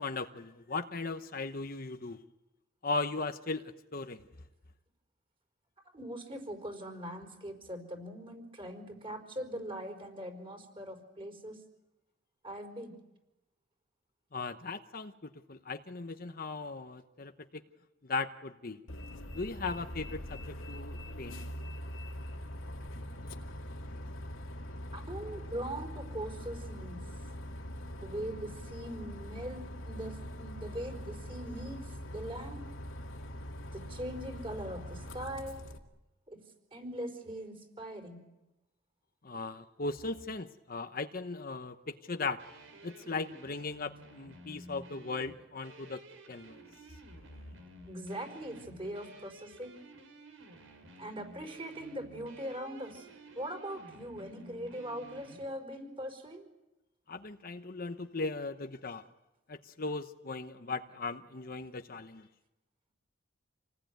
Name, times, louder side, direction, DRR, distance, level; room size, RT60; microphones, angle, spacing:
voice 1, 0.0-2.2 2.8-4.2 14.3-17.6 18.0-18.8 19.3-21.4 39.2-42.4 42.8-46.0 46.3-46.6 57.1-59.0 59.5-62.3, left 3 dB, 45° left, 8 dB, 1.0 m, -38 dB
voice 2, 5.9-11.6 12.4-12.9 24.9-27.0 28.0-32.7 33.7-35.6 36.3-36.4 36.7-38.2 47.8-49.7 51.0-53.1 53.3-56.5, right 1 dB, 25° right, 4 dB, 4.8 m, -41 dB
Bus, 18.9-35.8, equal, 80° left, 2.5 m, -43 dB
sound 1, 42.4-55.5, right 2 dB, 80° right, 5.3 m, -53 dB
28.5 x 19.5 x 9.4 m, 0.97 s
head